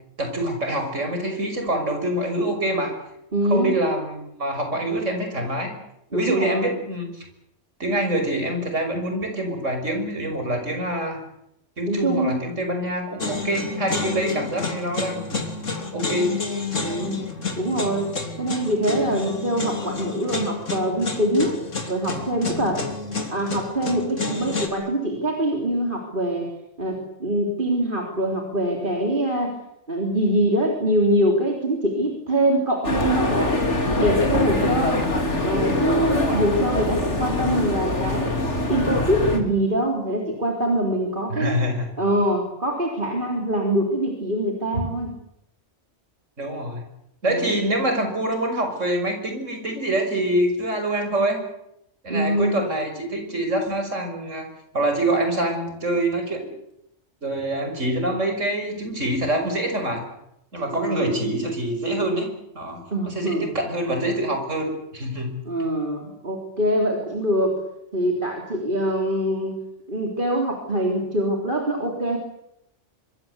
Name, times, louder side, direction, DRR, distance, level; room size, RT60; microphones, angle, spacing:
voice 1, 0.2-2.9 3.5-5.7 6.1-7.3 7.8-11.2 11.8-15.3 15.9-16.3 34.6-34.9 36.1-36.4 41.3-41.9 46.4-46.8 47.2-51.4 52.0-54.5 54.7-56.5 57.2-60.0 60.5-65.3, right 1 dB, 85° right, 5 dB, 6.3 m, -25 dB
voice 2, 3.3-3.8 6.1-6.7 11.9-12.4 14.0-14.4 16.3-16.4 16.8-17.2 17.6-18.1 18.4-21.6 21.9-22.8 23.3-26.5 26.8-29.6 29.9-33.6 33.9-35.1 35.4-38.4 38.7-41.6 42.0-45.1 47.3-47.5 52.1-52.6 60.7-61.2 62.9-63.5 65.5-67.6 67.9-69.5 69.9-72.2, right 1 dB, 45° right, 1 dB, 3.8 m, -24 dB
sound 1, 13.2-24.7, left 4 dB, 90° left, 3.6 m, -30 dB
sound 2, 32.8-39.4, left 2 dB, 70° left, 3.8 m, -23 dB
25.5 x 24.0 x 8.2 m, 0.80 s
omnidirectional pair, 1.3 m